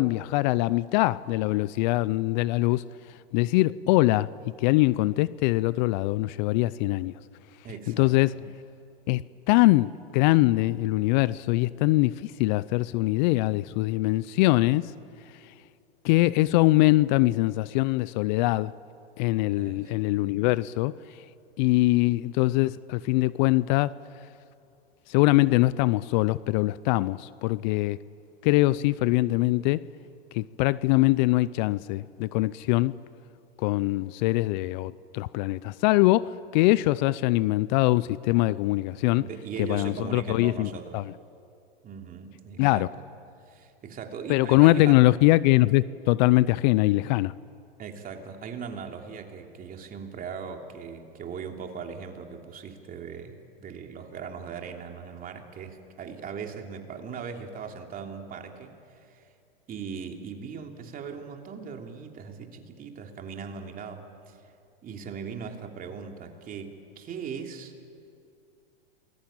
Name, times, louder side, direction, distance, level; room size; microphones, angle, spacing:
voice 1, 0.0-2.8 3.3-4.3 4.6-7.1 7.9-8.4 9.1-9.2 9.5-14.9 16.0-18.7 19.2-20.9 21.6-23.9 25.1-28.0 28.4-29.9 30.3-33.0 33.6-39.3 39.6-41.0 42.6-42.9 44.3-47.3, left 19 dB, 50° left, 0.6 m, -23 dB
voice 2, 7.6-8.2 19.6-19.9 39.2-41.0 41.8-42.9 43.5-45.0 47.8-59.3 59.7-64.4 64.8-67.7, right 6 dB, 30° right, 3.1 m, -39 dB
28.5 x 21.0 x 8.9 m
hypercardioid pair, 115°, 30 cm